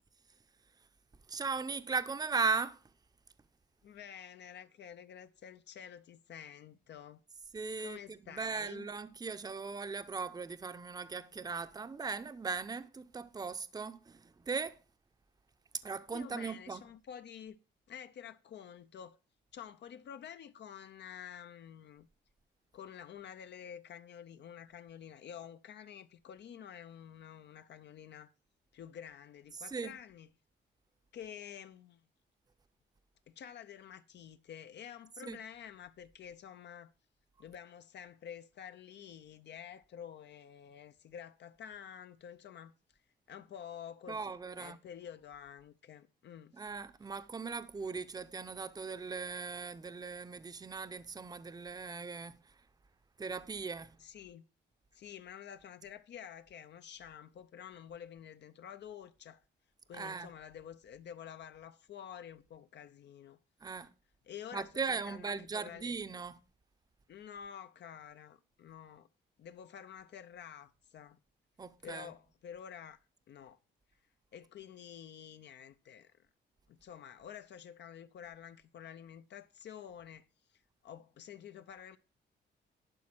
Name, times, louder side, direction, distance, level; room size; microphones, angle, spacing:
voice 1, 1.3-2.8 7.5-14.8 15.8-16.8 29.6-29.9 35.3-35.4 44.1-44.8 46.5-52.6 53.2-54.0 59.9-60.3 63.6-63.9 64.5-66.4 71.6-72.1, right 5 dB, 20° right, 0.7 m, -38 dB
voice 2, 3.8-7.2 7.8-8.9 16.1-17.6 17.9-19.2 19.5-22.1 22.7-28.3 28.7-30.3 31.1-32.0 33.3-36.9 37.4-42.7 43.3-46.6 54.0-54.5 54.9-59.4 59.9-63.4 64.3-65.9 67.1-69.1 69.4-71.2 71.8-73.0 73.3-73.6 74.3-76.3 76.7-82.0, left 9 dB, 60° left, 0.6 m, -49 dB
11.5 x 4.2 x 5.9 m
cardioid pair, 90°, 20 cm